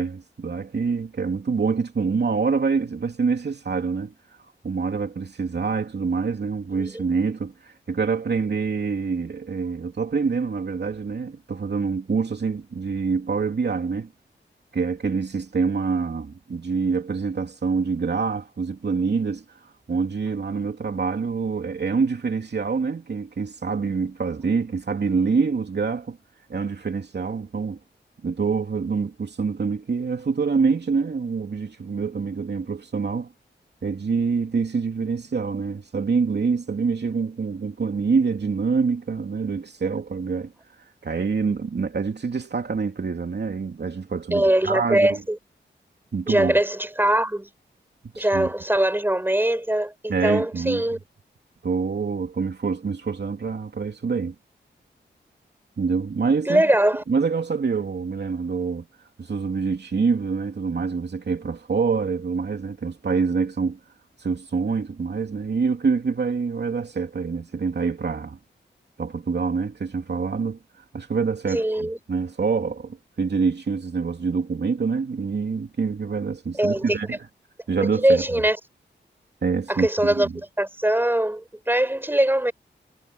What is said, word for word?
Estudar que, que é muito bom, que tipo, uma hora vai, vai ser necessário, né? Uma hora vai precisar e tudo mais, né? Um conhecimento. Eu quero aprender, é, eu estou aprendendo, na verdade, né? Estou fazendo um curso assim de Power B I, né? Que é aquele sistema de apresentação de gráficos e planilhas, onde lá no meu trabalho é, é um diferencial, né? Quem, quem sabe fazer, quem sabe ler os gráficos é um diferencial. Então, eu estou me cursando também que é futuramente, né? Um objetivo meu também que eu tenho profissional é de ter esse diferencial, né? Saber inglês, saber mexer com, com, com planilha dinâmica, né? Do Excel, Power B I. Que aí né, a gente se destaca na empresa, né? Aí a gente pode subir de É, já cargo, cresce, muito já bom. cresce de cargo, já Sim. o salário já aumenta. É, Então, então, sim, tô, tô me, for- me esforçando para para isso daí, entendeu? Mas, que né? legal. Mas é legal saber, ô, Milena, do, dos seus objetivos, né? E tudo mais, que você quer ir para fora e tudo mais, né? Tem os países, né, que são seu sonho e tudo mais, né? E eu creio que vai, vai dar certo aí, né? Você tentar ir para para Portugal, né? Que você tinha falado. Acho que vai dar certo, sim, Sim, né? Só ver direitinho esses negócios de documento, né? E que, que vai dar assim. Se Deus tem que quiser, ver já tudo deu certo. direitinho, né? É, A sim, questão da sim. documentação, pra gente legalmente.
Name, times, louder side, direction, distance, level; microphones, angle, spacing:
voice 1, 0.0-4.1 4.6-14.1 14.7-26.2 26.5-27.8 28.2-33.3 33.8-40.5 41.0-45.2 46.1-46.6 48.0-48.5 50.1-50.8 51.6-54.3 55.8-56.6 57.1-58.9 59.2-63.8 64.2-68.4 69.0-70.6 70.9-77.2 77.7-78.4 79.4-80.3, right 5 dB, 65° right, 2.9 m, -26 dB
voice 2, 44.3-45.4 46.3-47.5 48.2-51.0 56.5-57.0 71.5-72.0 76.6-77.0 78.0-78.6 79.7-80.3 80.6-82.5, right 1 dB, 10° right, 4.2 m, -21 dB
cardioid pair, 60°, 19 cm